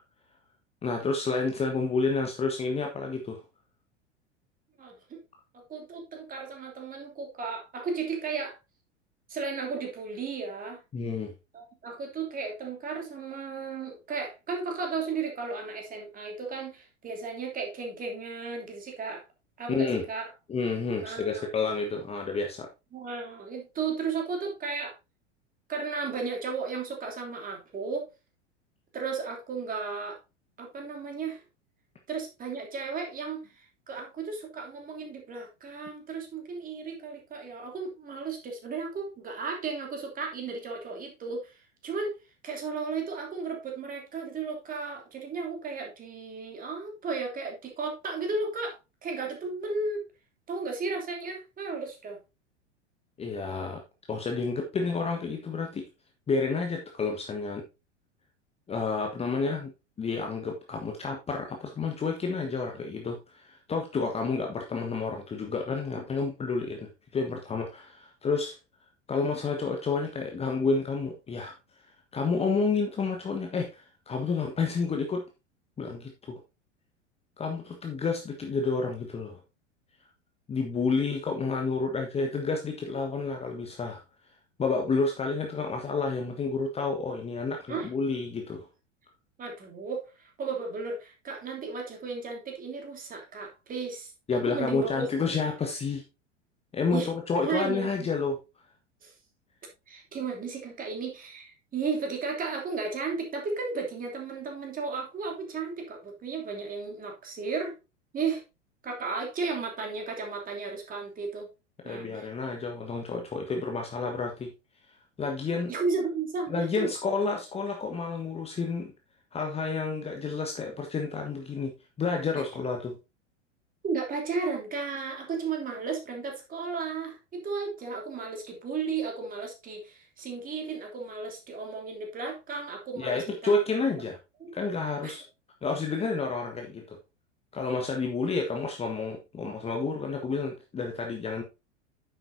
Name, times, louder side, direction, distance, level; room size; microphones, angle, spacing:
voice 1, 0.8-3.4 10.9-11.3 19.7-20.0 20.5-22.7 53.2-53.8 54.1-55.8 56.3-57.6 58.7-59.7 60.0-68.5 69.1-71.5 72.1-75.2 75.8-76.4 77.4-79.4 80.5-84.0 84.6-88.7 94.3-96.0 96.7-98.4 111.9-114.5 115.2-115.7 116.5-118.9 119.3-123.0 133.0-134.2 134.5-135.2 135.6-137.0 137.5-141.4, left 4 dB, 15° left, 1.4 m, -30 dB
voice 2, 4.8-5.2 5.5-8.6 9.3-10.8 11.5-19.2 19.6-20.3 21.0-21.5 22.9-24.9 25.7-28.1 28.9-30.2 30.6-31.4 32.1-42.2 42.4-48.8 49.0-50.0 50.5-52.2 87.7-87.9 89.4-95.1 96.9-97.1 97.4-98.1 99.0-99.1 99.9-107.8 108.1-108.4 108.8-111.5 111.8-112.3 115.7-116.9 123.8-133.6 134.4-134.6 135.0-135.2, right 4 dB, 25° right, 3.0 m, -34 dB
9.9 x 7.8 x 2.7 m
figure-of-eight pair, 90°, 36 cm